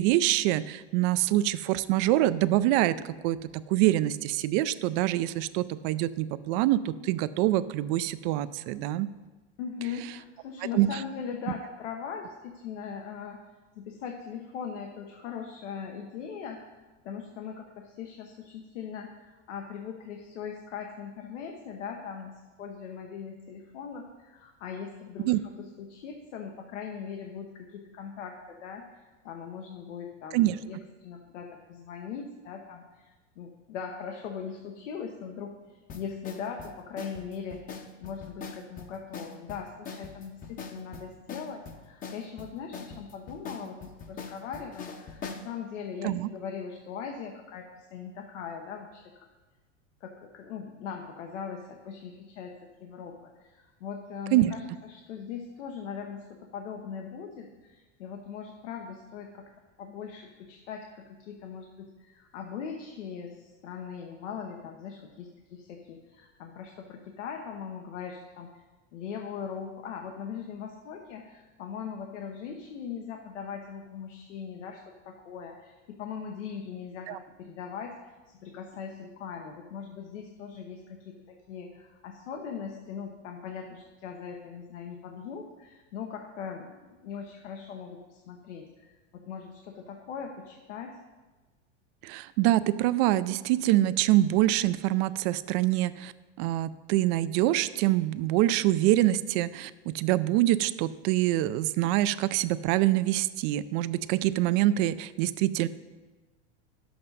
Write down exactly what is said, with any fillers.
вещи на случай форс-мажора добавляет какой-то так уверенности в себе, что даже если что-то пойдет не по плану, то ты готова к любой ситуации, да. Мгм. Слушай, на Поэтому самом деле, да, ты права, действительно, а, записать телефоны- это очень хорошая идея, потому что мы как-то все сейчас очень сильно а, привыкли все искать в интернете, да, там, используя мобильных телефонов, а если вдруг да, что-то случится, ну, по крайней мере, будут какие-то контакты, да, там, и можно будет там конечно. экстренно куда-то позвонить, да, там, ну, да, хорошо бы не случилось, но вдруг, если да, то, по крайней мере, можно быть к этому готовым. Да, слушай, это действительно надо сделать. Я еще вот, знаешь, о чем подумала, вот мы с тобой разговаривали. На самом деле, я тебе Так. говорила, что Азия какая-то вся не такая, да, вообще, как, как, как, ну, нам показалось, очень отличается от Европы. Вот э, мне Конечно. кажется, что здесь тоже, наверное, что-то подобное будет. И вот, может, правда, стоит как-то побольше почитать про какие-то, может быть, обычаи страны. Мало ли там, знаешь, вот есть такие всякие, там, про что про Китай, по-моему, говорят, что там левую руку. А, вот на Ближнем Востоке, по-моему, во-первых, женщине нельзя подавать руку мужчине, да, что-то такое. И, по-моему, деньги нельзя как-то передавать, соприкасаясь руками. Вот, может быть, здесь тоже есть какие-то такие особенности. Ну, там понятно, что тебя за это, не знаю, не побьют, но как-то не очень хорошо могут посмотреть. Вот, может, что-то такое почитать. Да, ты права. Действительно, чем больше информации о стране а, ты найдешь, тем больше уверенности у тебя будет, что ты знаешь, как себя правильно вести. Может быть, какие-то моменты действительно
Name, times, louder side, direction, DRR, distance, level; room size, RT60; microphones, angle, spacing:
voice 1, 0.0-3.0 3.2-9.1 10.7-11.0 25.3-25.4 30.3-30.6 46.0-46.3 54.3-54.5 77.1-77.2 92.0-96.1 96.4-105.7, right 15 dB, 50° right, 15 dB, 0.4 m, -25 dB
voice 2, 9.6-13.4 13.7-16.6 17.0-37.6 38.0-49.3 50.0-52.5 52.8-59.5 59.8-68.5 68.9-77.9 78.4-90.9, left 7 dB, 90° left, 2 dB, 1.1 m, -40 dB
sound 1, 35.9-45.5, left 5 dB, 25° left, 0.7 m, -42 dB
10.5 x 7.7 x 4.0 m, 1.2 s
supercardioid pair, 135°, 36 cm